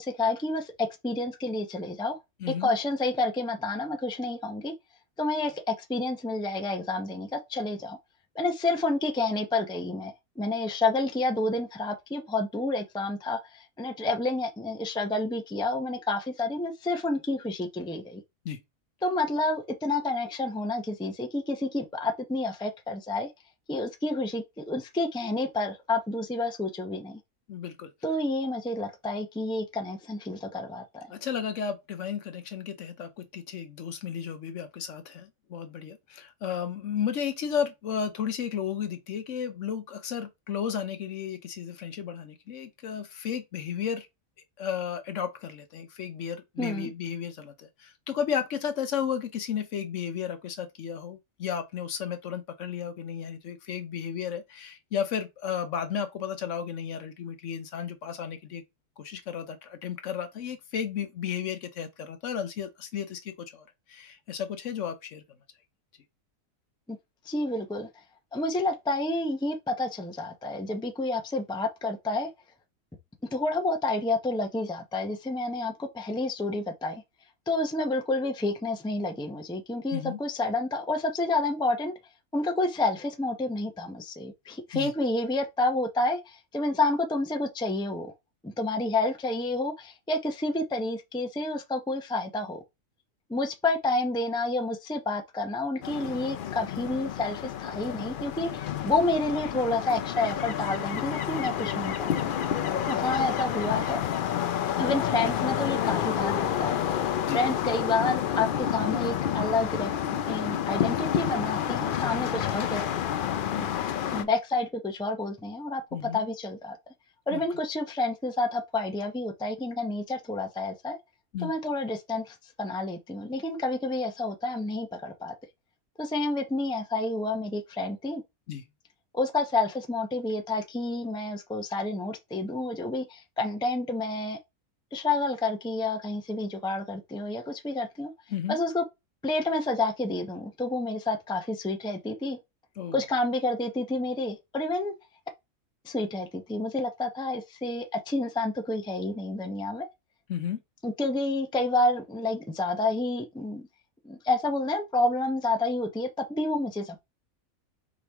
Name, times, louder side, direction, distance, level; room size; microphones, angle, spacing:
voice 1, 0.0-2.2 2.6-4.7 5.2-8.0 8.3-18.2 19.0-23.3 23.7-27.2 28.0-31.1 46.6-46.9 66.9-67.0 67.2-67.9 68.3-72.3 73.3-77.0 77.5-81.9 82.3-88.1 88.4-92.6 93.3-102.3 102.8-104.0 104.8-106.8 107.3-109.9 110.3-112.9 113.6-115.8 116.1-116.8 117.3-121.0 121.4-125.3 126.0-128.2 129.1-134.4 134.9-138.1 138.5-138.8 139.2-142.4 142.9-144.9 145.8-149.9 150.8-153.6 154.0-157.0, left 2 dB, 5° left, 0.4 m, -29 dB
voice 2, 27.5-27.9 31.1-44.1 44.6-58.6 59.0-65.2 79.9-80.2 84.7-84.9 107.2-107.4 115.9-116.2 117.3-117.4 121.3-121.6 128.5-128.6 138.3-138.6 142.8-143.0 150.3-150.6, left 8 dB, 65° left, 1.0 m, -33 dB
sound 1, 95.8-114.2, left 9 dB, 90° left, 0.4 m, -29 dB
4.9 x 3.0 x 3.4 m
omnidirectional pair, 1.4 m